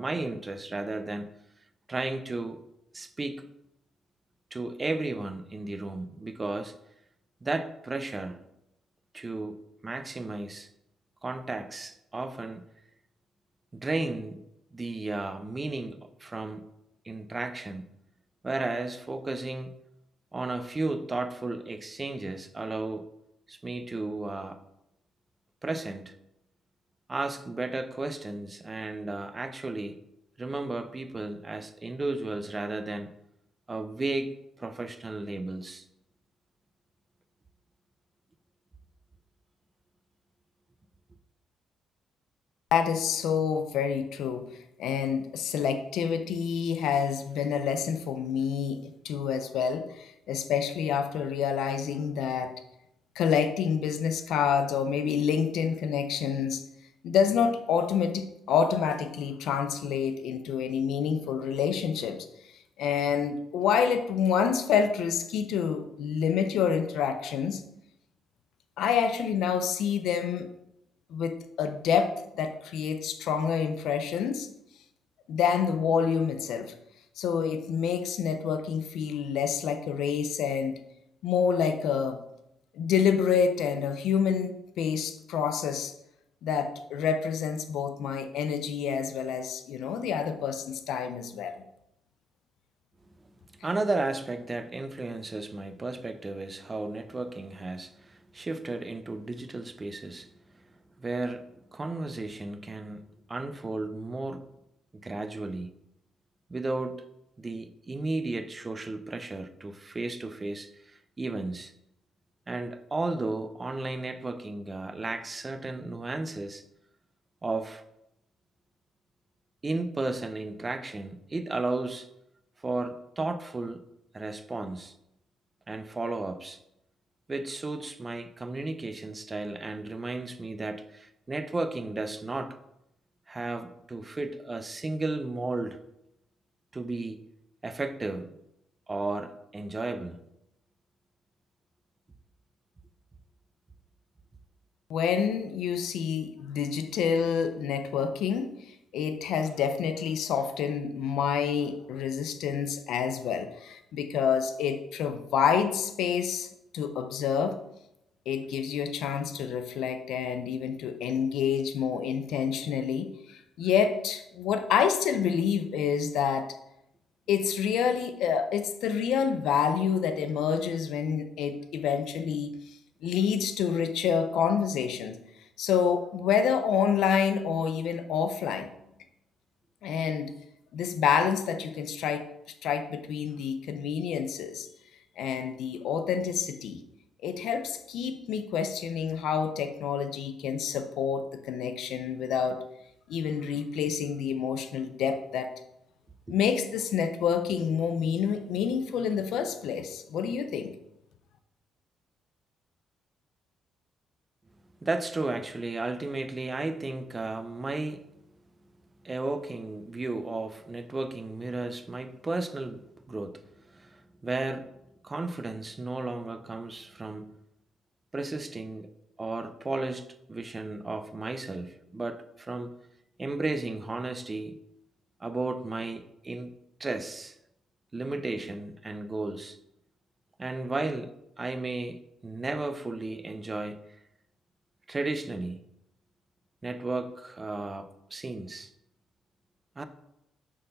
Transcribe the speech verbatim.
my interest rather than trying to speak to everyone in the room, because that pressure to maximize contacts often drain the uh, meaning from interaction, whereas focusing on a few thoughtful exchanges allows me to uh, present, ask better questions, and uh, actually remember people as individuals rather than uh, vague professional labels. That is so very true. And selectivity has been a lesson for me too, as well, especially after realizing that collecting business cards or maybe LinkedIn connections does not automatic, automatically translate into any meaningful relationships. And while it once felt risky to limit your interactions, I actually now see them with a depth that creates stronger impressions than the volume itself. So it makes networking feel less like a race and more like a deliberate and a human paced process that represents both my energy as well as, you know, the other person's time as well. Another aspect that influences my perspective is how networking has shifted into digital spaces where conversation can unfold more gradually without the immediate social pressure to face to face events. And although online networking uh, lacks certain nuances of in person interaction, it allows for thoughtful response and follow ups, which suits my communication style and reminds me that networking does not have to fit a single mold to be effective or enjoyable. When you see digital networking, it has definitely softened my resistance as well, because it provides space to observe, it gives you a chance to reflect and even to engage more intentionally. Yet, what I still believe is that it's really uh, it's the real value that emerges when it eventually leads to richer conversations, so whether online or even offline. And this balance that you can strike strike between the conveniences and the authenticity, it helps keep me questioning how technology can support the connection without even replacing the emotional depth that makes this networking more mean, meaningful in the first place. What do you think? That's true, actually. Ultimately, I think uh, my evoking view of networking mirrors my personal growth, where confidence no longer comes from persisting or polished vision of myself, but from embracing honesty about my interests, limitation, and goals. And while I may never fully enjoy traditionally network uh, scenes,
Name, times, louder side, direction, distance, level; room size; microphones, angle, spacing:
voice 1, 0.0-1.3 1.9-2.6 2.9-3.5 4.5-6.7 7.4-8.4 9.1-10.7 11.2-12.6 13.7-14.4 14.7-16.7 17.0-17.8 18.4-19.7 20.3-23.1 23.5-24.6 25.6-26.1 27.1-30.0 30.4-33.1 33.7-35.8 93.6-100.3 101.0-104.5 104.9-105.7 106.5-107.0 107.4-110.8 111.2-111.7 112.5-116.6 117.4-117.8 119.6-122.1 122.6-123.8 124.1-124.9 125.7-126.6 127.3-132.6 133.3-135.8 136.7-137.2 137.6-138.4 138.9-140.2 196.3-196.4 204.8-208.1 209.0-213.4 213.7-214.7 215.0-217.3 218.1-218.9 219.2-222.7 223.2-224.6 225.2-226.5 226.8-227.4 227.9-229.6 230.4-231.1 231.4-233.8 234.9-235.6 236.6-238.7 239.8-239.9, right 2 dB, 25° right, 0.6 m, -34 dB
voice 2, 42.7-44.5 44.8-52.5 53.2-56.6 57.0-62.3 62.8-67.6 68.8-70.5 71.1-74.5 75.3-76.7 77.2-80.7 81.2-82.2 82.7-85.9 86.4-91.6 144.9-148.5 148.9-156.5 156.7-157.6 158.3-166.5 167.3-172.5 173.0-175.2 175.6-178.7 179.8-180.3 180.7-182.3 182.6-184.7 185.2-186.8 187.2-192.6 193.1-195.5 196.3-200.7, left 7 dB, 80° left, 0.6 m, -28 dB
6.5 x 3.8 x 5.4 m
cardioid pair, 90°, 0 cm